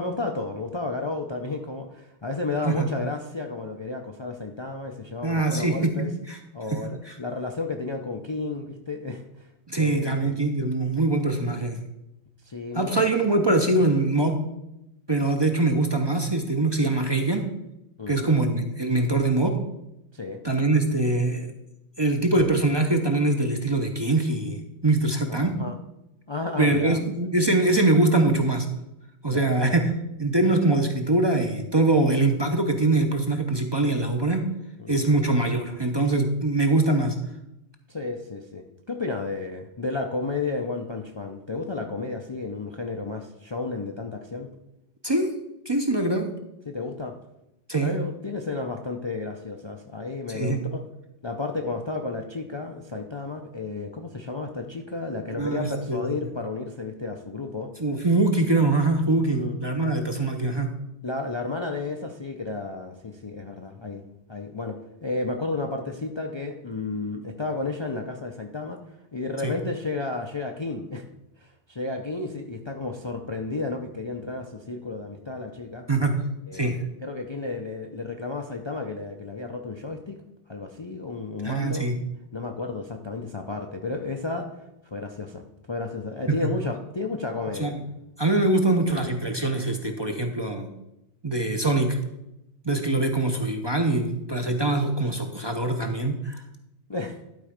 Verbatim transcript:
Me gustaba todo, me gustaba Garou también, como a veces me daba mucha gracia como lo quería acosar a Saitama y se llevaban Ah, algunos sí. golpes, o la relación que tenían con King, ¿viste? Sí, también King, es un muy buen personaje. Sí, Ah, pues hay uno muy parecido en Mob, pero de hecho me gusta más, este, uno que se llama Hagen, que es como ujú, el, el mentor de Mob. sí, También este, el tipo de personajes también es del estilo de King y mister Satan, ajá. Ah, ah, pero es- mira, ese, ese me gusta mucho más. O sea, claro. en términos como de escritura y todo el impacto que tiene el personaje principal y en la obra es Ujú. mucho mayor. Entonces me gusta más. Sí, sí, sí. ¿Qué opinas de, de la comedia de One Punch Man? ¿Te gusta la comedia así en un género más shonen de tanta acción? Sí, sí, sí me agrada. ¿Sí te gusta? A mí Sí, tiene escenas bastante graciosas. Ahí me, me sí. gustó la parte cuando estaba con la chica, Saitama. Eh, ¿cómo se llamaba esta chica? La que lo Ah, quería este, persuadir para unirse, viste, a su grupo. Fu- Fubuki creo, ajá, Fubuki, Ujú. la hermana de Kazumaki, ajá. La, la hermana de esa sí que era. Sí, sí, es verdad. Ahí, ahí. Bueno, eh, me acuerdo de una partecita que mm, estaba con ella en la casa de Saitama y de repente Sí, llega, llega King. Llega King y, sí- y está como sorprendida, ¿no? Que quería entrar a su círculo de amistad la chica. Eh, sí, creo que King le, le- le reclamaba a Saitama que le, que le había roto un joystick, algo así, un, un ah, mando. sí. No me acuerdo exactamente esa parte, pero esa fue graciosa. Fue graciosa. Eh, tiene mucha, tiene mucha O sea, comedia. a mí me gustan mucho las interacciones, este, por ejemplo, de Sonic. Ves que lo ve como su rival y para Saitama como su acusador también.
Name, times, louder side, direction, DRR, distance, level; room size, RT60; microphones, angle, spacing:
voice 1, 0.0-6.1 6.5-10.3 12.4-13.0 18.0-18.4 20.1-20.4 25.3-25.8 26.3-27.0 29.3-29.8 34.8-35.1 37.9-44.5 46.7-47.2 47.8-50.8 51.2-57.7 59.3-59.6 61.0-64.0 64.3-68.8 69.1-71.0 71.4-75.8 76.5-76.7 77.0-80.2 80.5-81.9 82.3-84.5 84.8-85.4 85.7-87.8 96.9-97.2, left 3 dB, 35° left, 3 dB, 0.5 m, -32 dB
voice 2, 5.2-5.9 6.3-6.4 6.7-6.8 7.1-7.2 9.7-11.8 12.7-14.4 15.1-17.5 18.1-19.6 20.4-21.5 22.0-25.6 26.6-28.7 29.2-29.9 30.2-34.4 34.9-37.2 45.0-45.3 45.7-46.3 47.7-47.9 50.3-50.6 55.4-56.1 57.8-60.7 69.4-69.5 75.9-76.2 76.5-76.8 81.4-82.0 86.3-86.4 87.6-87.8 88.2-90.7 91.2-92.0 92.6-96.4, right 2 dB, 30° right, 4 dB, 0.6 m, -23 dB
11.5 x 4.4 x 5.1 m, 0.88 s
omnidirectional pair, 1.2 m